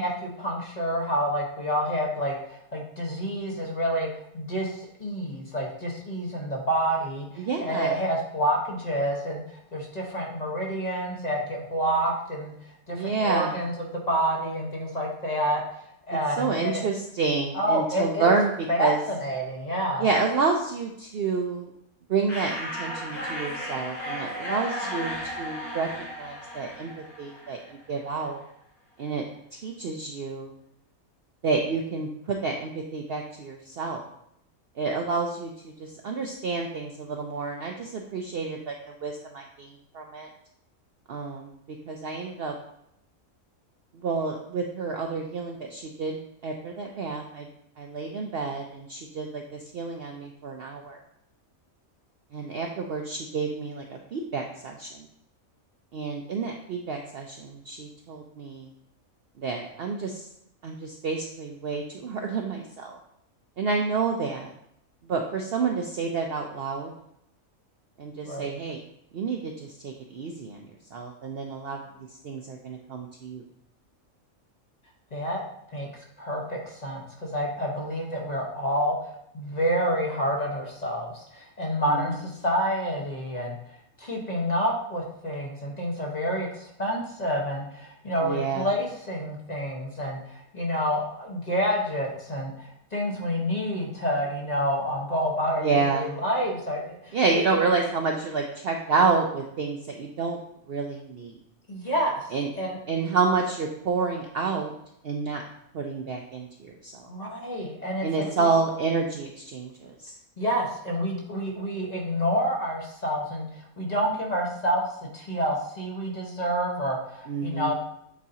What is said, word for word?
acupuncture, how like we all have like like disease is really dis-ease, like dis-ease in the body, yeah. and it has blockages, and there's different meridians that get blocked and different yeah. organs of the body and things like that. It's and so interesting oh, and to it learn because fascinating, yeah. yeah, it allows you to bring that intention to yourself, and it allows you to recognize that empathy that you give out, and it teaches you that you can put that empathy back to yourself. It allows you to just understand things a little more, and I just appreciated like the wisdom I gained from it, um, because I ended up, well, with her other healing that she did after that bath, I, I laid in bed, and she did like this healing on me for an hour. And afterwards, she gave me like a feedback session. And in that feedback session, she told me that I'm just, I'm just basically way too hard on myself. And I know that. But for someone to say that out loud and just right. say, hey, you need to just take it easy on yourself, and then a lot of these things are going to come to you. That makes perfect sense, because I, I believe that we're all very hard on ourselves. In modern society, and keeping up with things, and things are very expensive, and you know yeah. replacing things, and you know gadgets and things we need to you know um, go about our yeah. daily lives. I, yeah, you don't realize how much you're like checked out with things that you don't really need. Yes, and and, and how much you're pouring out and not putting back into yourself. Right, and it's, and it's all energy exchanges. Yes, and we, we, we ignore ourselves, and we don't give ourselves the T L C we deserve, or, mm-hmm. you know,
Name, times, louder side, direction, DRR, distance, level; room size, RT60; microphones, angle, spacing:
voice 1, 0.0-2.4 2.7-4.1 4.3-9.4 9.7-12.5 12.9-15.6 16.1-16.8 17.5-18.3 18.7-20.0 68.2-68.5 75.1-75.4 75.7-75.9 76.2-79.0 79.3-83.6 84.0-97.2 97.5-97.6 101.7-102.3 102.6-102.8 107.0-108.5 110.4-113.5 113.8-117.7, equal, 30° left, -1 dB, 1.1 m, -28 dB
voice 2, 7.4-8.0 12.9-13.6 16.4-18.5 18.8-19.0 20.0-21.7 22.1-25.9 26.2-26.9 27.2-28.4 29.0-29.2 29.5-30.5 31.4-34.0 34.8-40.3 41.1-42.6 43.9-47.5 47.8-51.0 52.3-55.1 55.9-58.7 59.4-60.2 60.6-63.0 63.6-64.5 65.1-66.9 68.0-68.8 69.1-70.6 70.9-71.8 72.2-73.4 81.9-82.2 88.2-88.7 95.6-96.2 97.1-100.4 100.7-101.3 102.3-102.5 102.9-104.7 105.0-105.4 105.7-107.1 108.0-110.1 117.3-117.7, right 4 dB, 60° right, 2 dB, 0.6 m, -29 dB
sound 1, 22.3-27.8, equal, 80° left, 2.4 m, -35 dB
8.6 x 4.1 x 2.8 m, 0.74 s
omnidirectional pair, 1.5 m